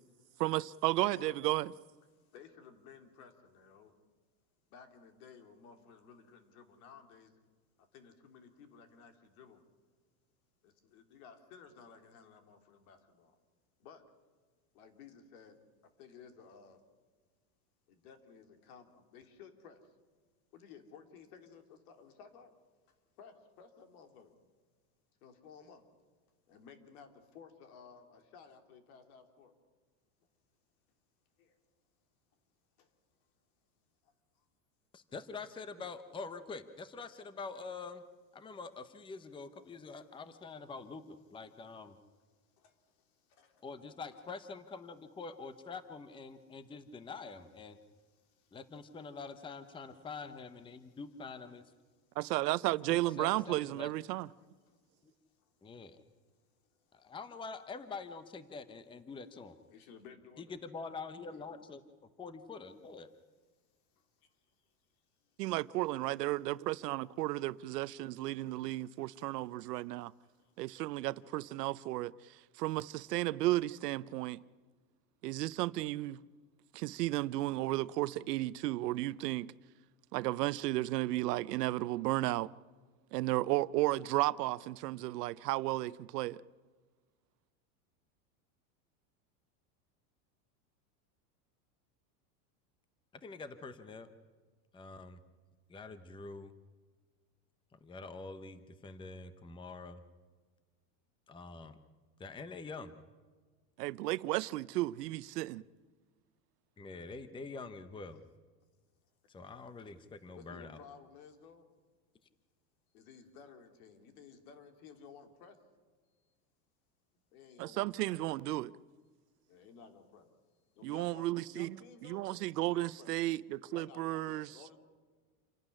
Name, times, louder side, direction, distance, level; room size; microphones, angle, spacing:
voice 1, 0.4-1.7 52.2-54.3 65.4-70.1 70.6-74.4 75.2-76.2 76.7-79.5 80.1-82.5 83.1-86.4 103.8-105.6 117.6-118.7 120.8-121.7 122.0-124.6, right 17 dB, 85° right, 0.8 m, -33 dB
voice 2, 1.0-1.4 2.1-3.9 4.7-7.4 7.8-9.6 10.6-13.4 13.8-14.0 14.7-16.8 17.9-19.9 20.5-22.5 22.9-24.3 25.2-25.8 26.5-29.5 31.4-31.6 32.8-32.9 34.0-34.1 41.6-41.7 42.1-43.8 48.0-48.6 50.8-51.0 52.1-52.2 54.7-54.9 55.3-55.5 55.9-56.2 56.8-57.0 59.7-60.9 61.2-61.6 64.0-64.7 65.2-65.3 66.6-66.8 70.2-70.5 110.3-111.7 112.9-115.6 117.3-118.2 119.5-120.3 120.7-122.2 122.7-123.1 123.7-124.8, left 6 dB, 65° left, 3.4 m, -56 dB
voice 3, 34.9-38.0 38.3-42.0 43.6-47.8 48.5-51.6 52.9-53.9 55.0-55.1 55.6-56.0 56.9-59.6 60.4-61.8 62.2-63.1 93.2-94.1 94.7-95.2 95.7-96.5 97.7-100.0 101.3-101.8 102.2-102.9 106.8-108.2 109.3-110.8, left 4 dB, 10° left, 0.9 m, -46 dB
28.0 x 12.0 x 10.0 m
supercardioid pair, 140°, 46 cm